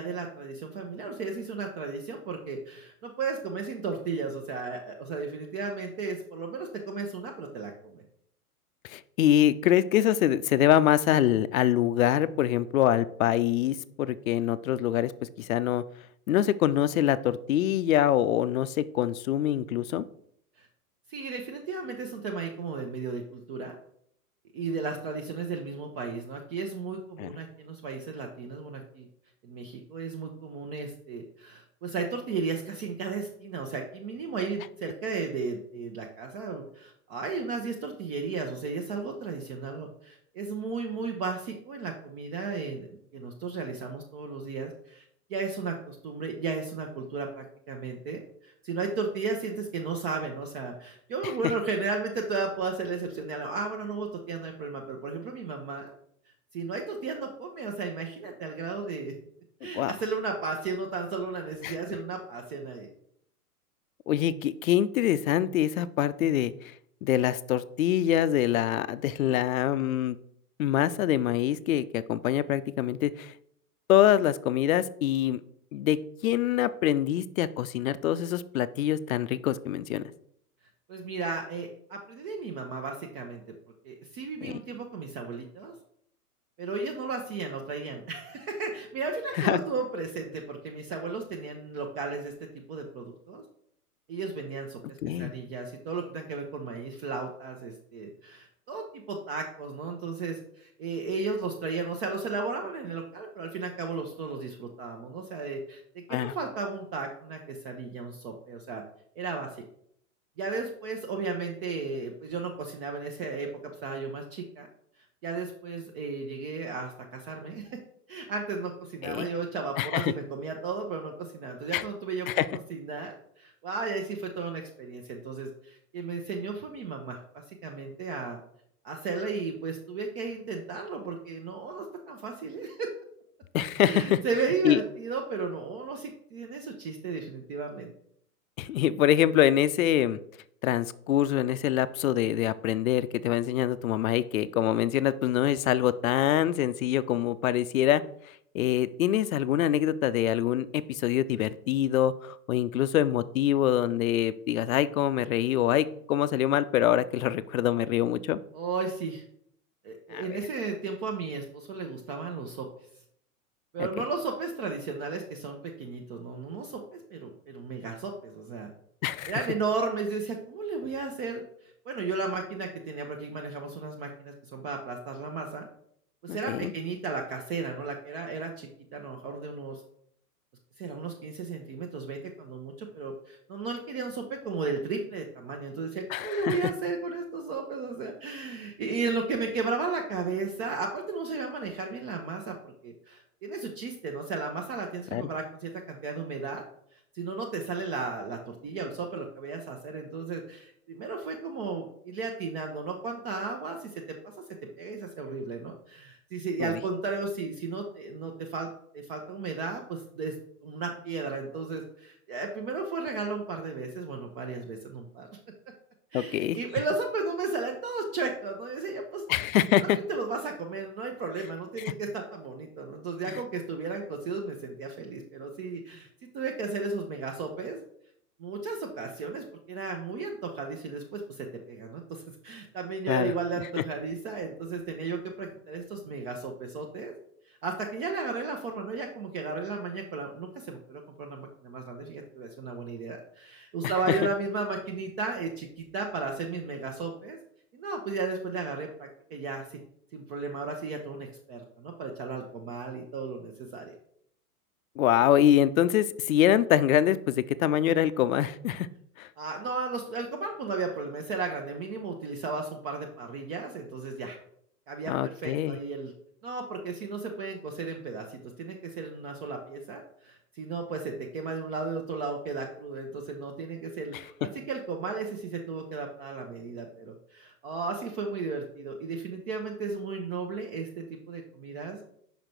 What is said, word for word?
de la tradición familiar, o sea, ya se hizo una tradición porque no puedes comer sin tortillas, o sea o sea, definitivamente es por lo menos te comes una, pero te la comes. ¿Y crees que eso se de se deba más al al lugar, por ejemplo, al país? Porque en otros lugares, pues, quizá no no se conoce la tortilla o no se consume incluso. Sí, definitivamente es un tema ahí como de medio de cultura y de las tradiciones del mismo país, ¿no? Aquí es muy común, Claro. aquí en los países latinos, bueno, aquí en México es muy común, este, pues, hay tortillerías casi en cada esquina, o sea, aquí mínimo hay cerca de de de la casa, hay unas diez tortillerías, o sea, ya es algo tradicional, ¿no? Es muy, muy básico en la comida, eh, que nosotros realizamos todos los días, ya es una costumbre, ya es una cultura prácticamente. Si no hay tortillas, sientes que no saben, ¿no? O sea, yo, bueno, generalmente todavía puedo hacer la excepción de algo, ah, bueno, no hubo tortillas, no hay problema, pero, por ejemplo, mi mamá, si no hay tortillas, no come, o sea, imagínate al grado de Guau. hacerle una paz, siendo tan solo una necesidad, hacer una alacena ahí. Oye, qué qué interesante esa parte de de las tortillas, de la de la, mm, masa de maíz que que acompaña prácticamente todas las comidas, y, ¿de quién aprendiste a cocinar todos esos platillos tan ricos que mencionas? Pues mira, eh, aprendí de mi mamá básicamente, porque sí viví un Sí. tiempo con mis abuelitos, pero ellos no lo hacían, lo traían. Mira, al fin y al cabo estuvo presente, porque mis abuelos tenían locales de este tipo de productos. Ellos vendían sopes, Okey. quesadillas y todo lo que tenga que ver con maíz, flautas, este, todo tipo tacos, ¿no? Entonces, eh, ellos los traían, o sea, los elaboraban en el local, pero al fin y al cabo nosotros los disfrutábamos, ¿no? O sea, de de que no Claro. faltaba un taco, una quesadilla, un sope, o sea, era básico. Ya después, obviamente, pues, yo no cocinaba en esa época, pues, estaba yo más chica. Ya después, eh, llegué hasta casarme. Antes no cocinaba, Okey. yo echaba porras y me comía todo, pero no cocinaba. Entonces, ya cuando tuve yo que cocinar, guau, y ahí sí fue toda una experiencia. Entonces, quien me enseñó fue mi mamá, básicamente a a hacerla y, pues, tuve que intentarlo porque no, no está tan fácil, ¿eh? Se ve Y divertido, pero no, no, sí tiene su chiste definitivamente. Y, por ejemplo, en ese transcurso, en ese lapso de de aprender que te va enseñando tu mamá y que, como mencionas, pues, no es algo tan sencillo como pareciera, eh, ¿tienes alguna anécdota de algún episodio divertido o incluso emotivo donde digas: "Ay, cómo me reí", o "Ay, cómo salió mal, pero ahora que lo recuerdo me río mucho"? Ay, sí. E A en ver. ese tiempo a mi esposo le gustaban los sopes, pero no Okey. los sopes tradicionales que son pequeñitos, no, no, unos sopes, pero pero megasopes, o sea, eran enormes. Yo decía: "¿Cómo le voy a hacer?". Bueno, yo la máquina que tenía, porque aquí manejamos unas máquinas que son para aplastar la masa, pues era Okey. pequeñita, la casera, ¿no? La que era era chiquita, a lo mejor de unos, pues, ¿qué será? Unos quince centímetros, veinte cuando mucho, pero no, no, él quería un sope como del triple de tamaño. Entonces decía: "¿Cómo le voy a hacer con estos sopes?". O sea, y y en lo que me quebraba la cabeza, aparte no sabía manejar bien la masa, porque tiene su chiste, ¿no? O sea, la masa la tienes que Claro. preparar con cierta cantidad de humedad, si no, no te sale la la tortilla o el sope, lo que vayas a hacer. Entonces, primero fue como irle atinando, ¿no? Cuánta agua, si se te pasa, se te pega y se hace horrible, ¿no? Si si y al Uy. contrario, si si no te no te fal te falta humedad, pues, es una piedra. Entonces, eh, primero fue regarla un par de veces, bueno, varias veces, no un par. Y Okey. los sopes no me salían todos chuecos, ¿no? Y decía yo: "Pues, también te los vas a comer, no hay problema, no tienen que estar tan bonitos", ¿no? Entonces, ya con que estuvieran cocidos me sentía feliz, pero sí, sí tuve que hacer esos megasopes, muchas ocasiones, porque era muy antojadizo y después, pues, se te pega, ¿no? Entonces, también yo era Claro. igual de antojadiza, entonces tenía yo que practicar estos megasopesotes, hasta que ya le agarré la forma, ¿no? Ya como que agarré la maña con la nunca se me ocurrió comprar una máquina más grande, fíjate que hubiera sido una buena idea. Usaba yo la misma maquinita, eh, chiquita para hacer mis megasopes, y no, pues, ya después le agarré práctica y ya sí, sin problema. Ahora sí, ya todo un experto, ¿no? Para echarlo al comal y todo lo necesario. Guau, y entonces, si eran tan grandes, pues, ¿de qué tamaño era el comal? Ah, no, los el comal, pues, no había problema, ese era grande, mínimo utilizabas un par de parrillas, entonces ya, cabía perfecto Okey. ahí el no, porque sí no se pueden cocer en pedacitos, tiene que ser en una sola pieza, si no, pues, se te quema de un lado y de otro lado queda crudo, entonces no, tiene que ser así que el comal ese sí se tuvo que adaptar a la medida, pero, ah, sí fue muy divertido y definitivamente es muy noble este tipo de comidas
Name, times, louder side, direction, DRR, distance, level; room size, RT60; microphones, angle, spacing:
voice 1, 0.0-8.0 20.6-20.7 21.1-23.8 24.5-29.1 29.4-42.9 43.1-55.9 56.5-59.1 59.6-62.9 80.9-83.4 83.8-85.7 86.6-93.4 94.1-108.8 109.2-109.6 110.4-114.7 115.0-117.8 118.1-122.3 122.7-128.4 128.8-132.9 133.9-137.9 158.5-159.2 159.8-162.7 163.7-168.7 169.3-175.7 176.2-179.8 180.8-196.6 196.9-204.3 204.8-208.7 208.9-210.3 210.6-215.3 216.1-219.2 220.1-226.1 226.3-227.8 228.4-237.1 237.5-247.4 247.7-249.8 250.1-254.0 259.4-264.4 264.9-266.1 266.4-282.0, right 4 dB, 40° right, 2 dB, 0.8 m, -34 dB
voice 2, 8.8-15.1 15.4-15.8 16.3-20.1 27.2-27.3 59.7-59.9 61.6-61.8 64.1-66.7 67.0-70.2 70.6-73.3 73.9-75.4 75.7-80.0 84.4-84.6 89.3-89.6 95.0-95.3 106.1-106.3 119.0-119.3 119.8-120.1 121.7-121.8 122.3-122.5 133.5-134.2 134.6-134.8 138.6-140.2 140.6-158.4 160.1-160.2 163.8-163.9 169.0-169.3 176.3-176.7 186.1-186.7 195.1-195.3 206.6-206.8 216.1-216.6 219.3-220.0 221.8-221.9 233.1-233.3 233.8-233.9 244.1-244.2 255.0-258.9 259.2-259.3 265.1-265.8 274.1-274.2, left 11 dB, 65° left, 14 dB, 0.5 m, -25 dB
5.4 x 5.1 x 4.4 m, 0.68 s
figure-of-eight pair, 110°, 46 cm